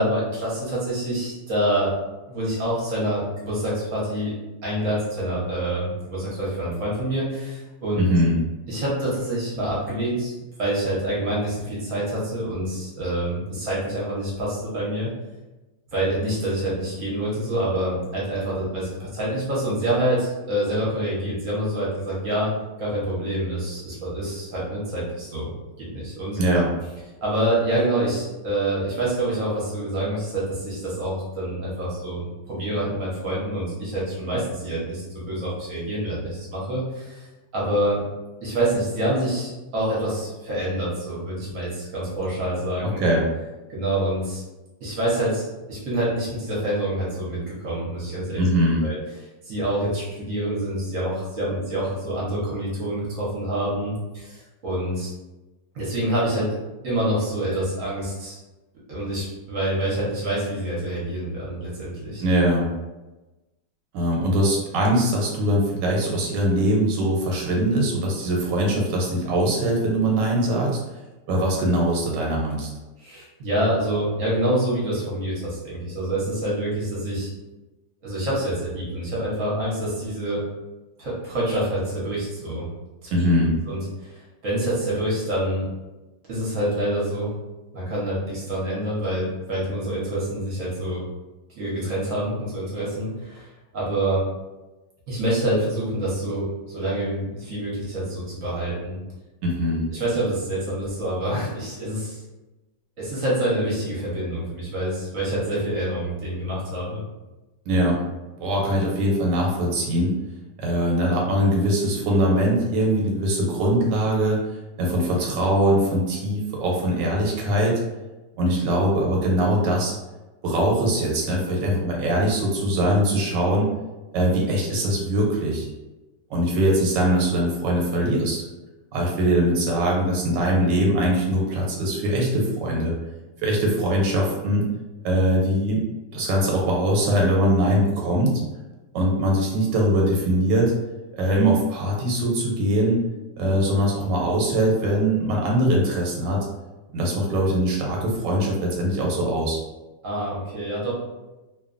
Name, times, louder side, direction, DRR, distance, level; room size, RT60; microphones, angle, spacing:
voice 1, 0.0-1.9 2.3-4.3 4.6-8.0 8.7-10.3 10.6-15.1 15.9-22.5 22.8-25.5 25.8-26.4 27.2-37.3 37.5-38.0 38.4-43.0 43.7-44.4 44.8-48.4 48.8-49.0 49.4-55.1 55.7-56.5 56.8-58.4 58.9-62.2 73.0-77.3 78.0-80.4 81.0-82.7 83.0-83.1 83.7-85.7 86.3-87.3 87.7-91.0 91.5-93.5 93.7-94.2 95.1-99.0 99.9-102.2 103.0-107.0 150.0-150.9, right 1 dB, 55° right, -6 dB, 1.0 m, -26 dB
voice 2, 8.0-8.4 26.4-26.7 42.8-43.2 48.4-48.8 62.2-62.7 63.9-70.8 71.3-72.7 83.1-83.6 99.4-99.9 107.7-108.0 108.4-110.1 110.6-114.5 114.8-117.8 118.4-119.9 120.4-123.7 124.1-125.7 126.3-128.4 128.9-132.9 133.4-134.6 135.0-135.8 136.1-138.4 138.9-140.7 141.1-143.0 143.4-146.5 146.9-149.6, right 1 dB, 90° right, -1 dB, 1.3 m, -22 dB
3.0 x 2.2 x 2.4 m, 1.1 s
omnidirectional pair, 1.9 m